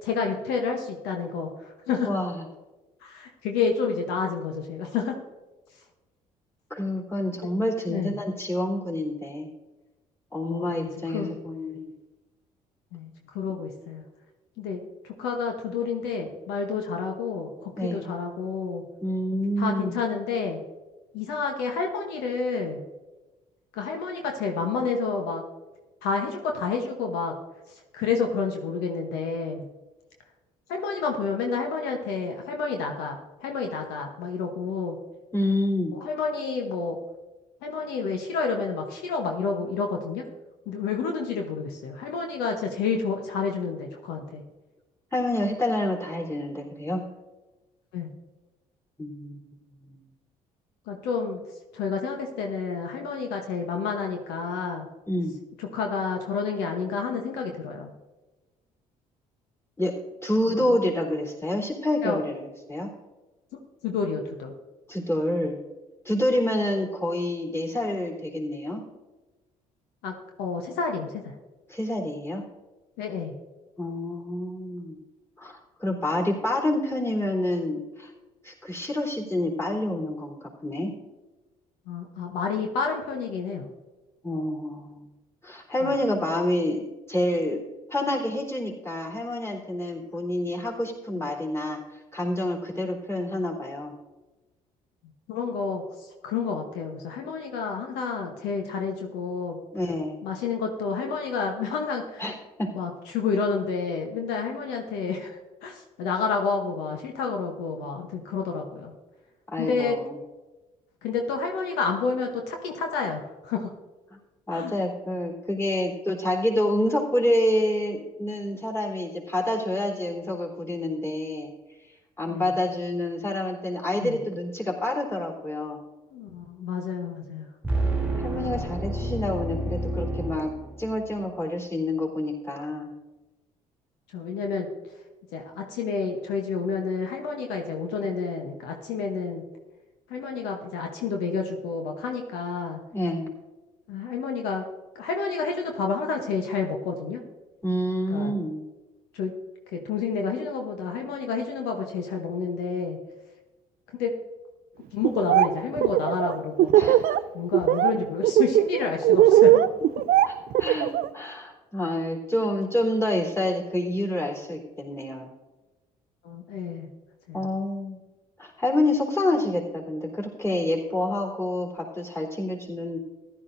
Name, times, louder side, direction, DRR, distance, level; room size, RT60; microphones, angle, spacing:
voice 1, 0.0-2.1 3.0-5.2 7.9-8.1 10.5-11.3 12.9-14.0 14.6-18.8 19.6-20.6 21.1-22.8 23.7-25.4 26.0-27.3 27.7-29.6 30.7-35.0 35.9-37.0 37.6-40.2 40.7-44.4 47.9-48.1 50.9-51.4 51.7-54.9 55.6-57.9 60.6-60.8 62.0-62.2 63.8-64.5 70.0-71.3 73.0-73.3 81.9-83.6 85.8-85.9 95.3-99.6 100.2-102.3 102.7-108.9 109.6-110.0 111.0-113.7 114.5-114.7 118.5-118.6 122.3-122.5 123.9-124.2 126.1-127.5 134.1-134.7 135.3-139.4 140.1-142.8 143.9-144.6 144.9-147.2 148.1-148.3 149.1-149.3 149.7-153.0 154.0-154.1 154.9-156.9 157.3-159.6 166.2-166.9 167.3-167.4, left 5 dB, 80° left, 3 dB, 1.0 m, -29 dB
voice 2, 6.7-9.5 10.3-11.9 17.7-18.1 19.0-19.9 35.3-36.0 45.1-47.0 49.0-49.4 49.8-50.0 55.1-55.4 59.8-59.9 60.2-62.9 64.9-65.6 66.0-68.8 71.7-72.4 73.8-75.0 75.4-78.1 78.4-80.9 84.2-85.0 85.4-87.6 87.9-91.8 92.1-93.9 99.7-100.2 102.2-102.7 109.5-110.2 114.1-114.2 114.5-121.5 122.2-125.8 128.2-130.5 130.8-132.9 142.9-143.4 147.6-148.6 156.7-157.1 160.2-165.3 167.3-168.0 168.4-173.0, left 1 dB, 15° left, -2 dB, 3.3 m, -28 dB
sound 1, 127.6-131.1, right 2 dB, 10° right, 1.8 m, -29 dB
Laughter, 155.0-155.5 155.8-157.2 157.5-157.9 158.2-161.1, right 13 dB, 60° right, 0.4 m, -18 dB
15.0 x 11.0 x 2.6 m, 1.1 s
hypercardioid pair, 60°, 17 cm